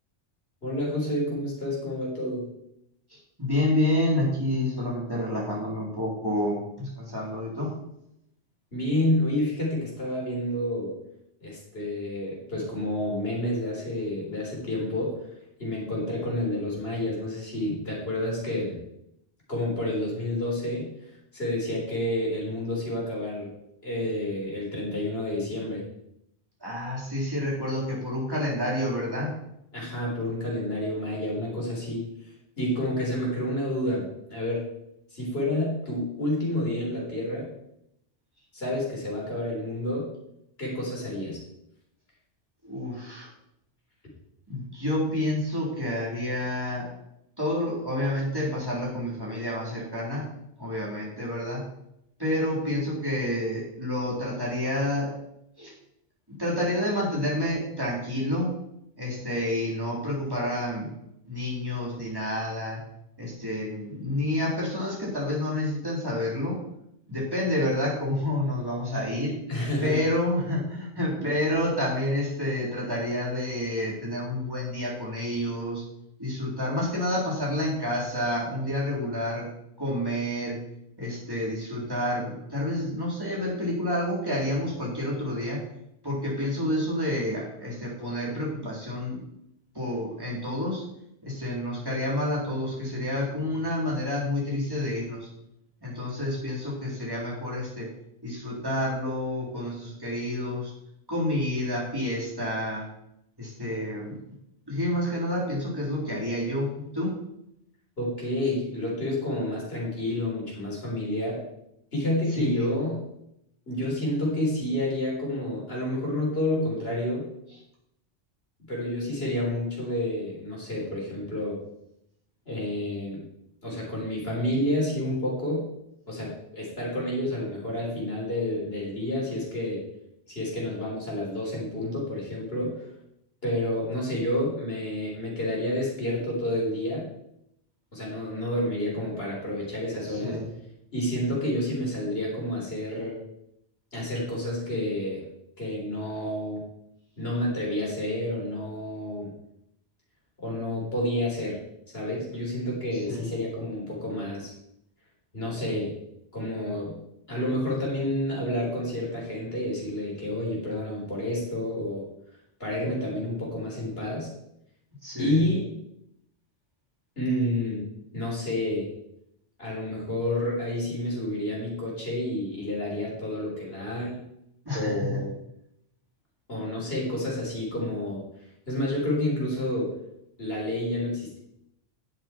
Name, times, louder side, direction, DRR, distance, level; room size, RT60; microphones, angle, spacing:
voice 1, 0.6-2.5 8.7-10.9 11.4-15.3 15.6-18.8 19.5-20.9 21.3-23.5 23.8-25.8 29.7-32.0 32.6-34.6 35.1-37.5 38.5-40.1 40.6-41.4 69.5-70.0 108.0-111.4 111.9-113.0 113.7-117.3 118.7-121.6 122.5-123.2 123.6-125.6 126.1-129.8 130.3-132.8 133.4-137.1 137.9-140.4 140.9-143.2 143.9-145.2 145.6-146.7 147.2-149.3 150.4-151.6 151.9-154.5 155.3-155.9 156.3-156.9 157.3-162.0 162.6-164.3 165.2-165.6 167.2-167.9 168.1-168.9 169.6-174.2 174.7-175.3 176.5-178.2 178.7-179.9 180.4-181.4, left 1 dB, 55° left, -4 dB, 4.2 m, -29 dB
voice 2, 3.1-7.7 26.6-29.3 42.6-43.3 44.5-46.9 47.4-50.3 50.6-51.6 52.2-55.1 55.6-55.7 56.4-58.5 59.0-60.9 61.3-62.8 63.2-66.6 67.1-69.3 69.8-75.8 76.2-79.5 79.8-80.6 81.0-85.6 86.0-89.2 89.7-90.8 91.2-95.3 95.8-97.9 98.2-100.7 101.1-102.9 103.4-104.2 104.7-107.2 112.3-112.7 140.0-140.5 153.1-153.3 165.0-165.4 174.7-175.2, left 1 dB, 20° right, -4 dB, 3.8 m, -29 dB
11.0 x 7.9 x 4.5 m, 0.79 s
omnidirectional pair, 1.2 m